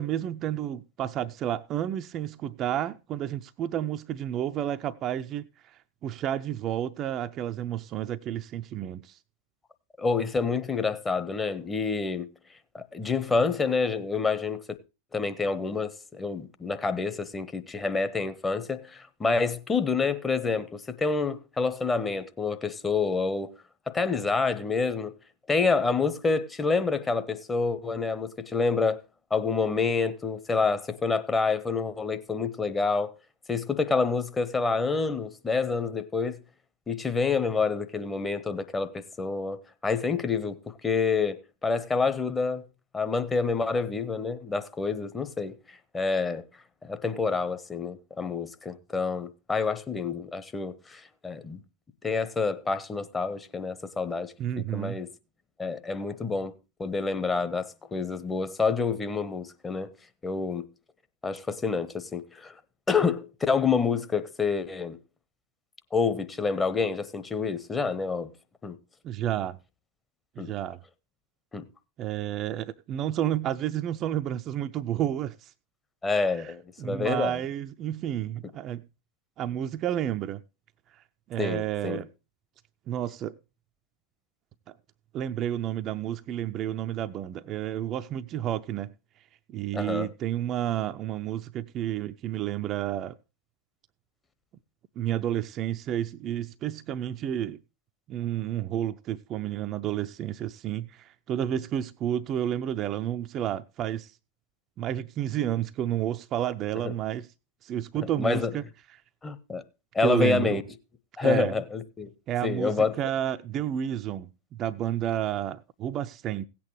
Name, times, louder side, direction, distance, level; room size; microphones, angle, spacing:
voice 1, 0.0-5.5 6.0-9.2 54.4-55.0 69.0-69.6 70.4-70.8 72.0-75.5 76.4-76.5 76.8-78.8 79.4-80.4 81.3-82.1 82.9-83.3 84.7-84.8 85.1-88.9 89.5-93.2 95.0-97.6 98.1-104.1 104.8-107.3 107.6-108.6 110.0-110.6 111.2-111.5 112.3-114.3 114.6-116.5, right 11 dB, 35° right, 0.5 m, -30 dB
voice 2, 10.0-12.3 12.7-14.8 15.1-23.5 23.9-25.1 25.5-29.0 29.3-33.1 33.5-36.4 36.9-42.7 42.9-45.5 45.9-46.4 46.8-51.6 52.0-55.1 55.6-56.5 56.8-59.9 60.2-60.6 61.2-62.5 62.9-65.0 65.9-68.3 68.6-68.8 70.4-70.5 71.5-71.7 76.0-77.3 81.4-82.0 89.7-90.1 106.8-106.9 108.2-108.5 109.2-109.6 109.9-110.6 111.2-112.1 112.4-112.9, left 4 dB, 15° left, 0.9 m, -28 dB
16.5 x 8.5 x 3.1 m
figure-of-eight pair, 90°, 0 cm